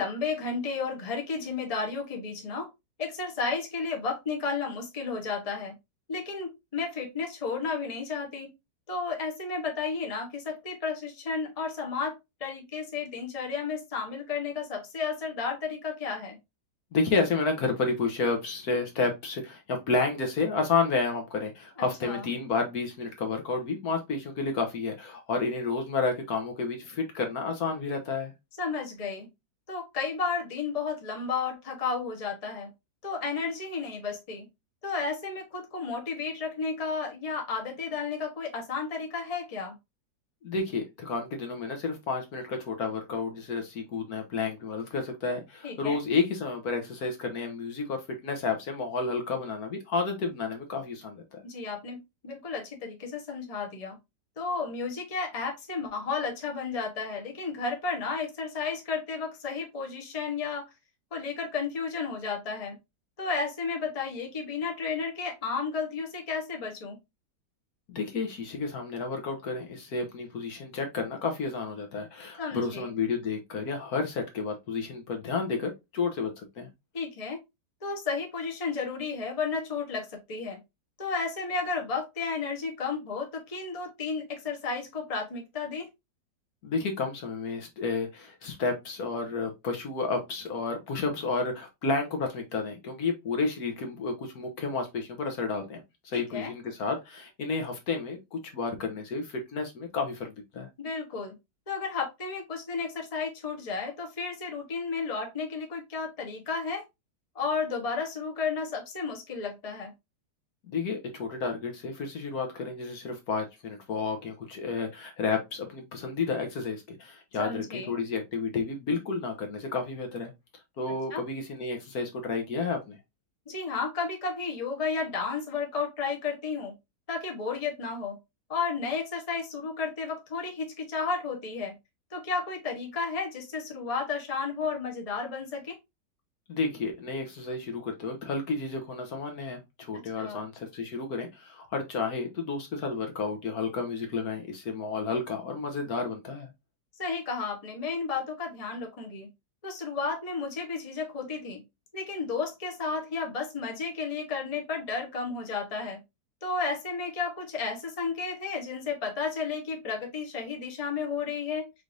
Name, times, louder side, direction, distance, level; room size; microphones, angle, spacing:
voice 1, 0.0-2.7 3.0-5.7 6.1-8.5 8.9-16.4 22.0-22.3 28.6-29.3 29.7-32.7 33.0-34.5 34.8-39.7 45.6-46.0 51.4-54.0 54.4-60.7 61.1-62.7 63.2-67.0 72.4-72.9 76.9-77.4 77.8-80.6 81.0-85.9 96.1-96.5 100.8-101.3 101.7-106.8 107.3-109.9 117.4-117.9 121.1-121.2 123.5-126.7 127.1-128.2 128.5-131.7 132.1-135.8 140.2-140.4 147.0-149.3 149.6-151.6 151.9-156.0 156.4-161.7, left 4 dB, 25° left, 0.9 m, -32 dB
voice 2, 16.9-28.3 40.4-48.0 48.2-51.4 67.9-76.7 86.6-100.7 110.7-120.3 120.8-123.0 136.5-146.5, left 4 dB, 65° left, 1.3 m, -31 dB
5.0 x 3.3 x 2.5 m
omnidirectional pair, 1.9 m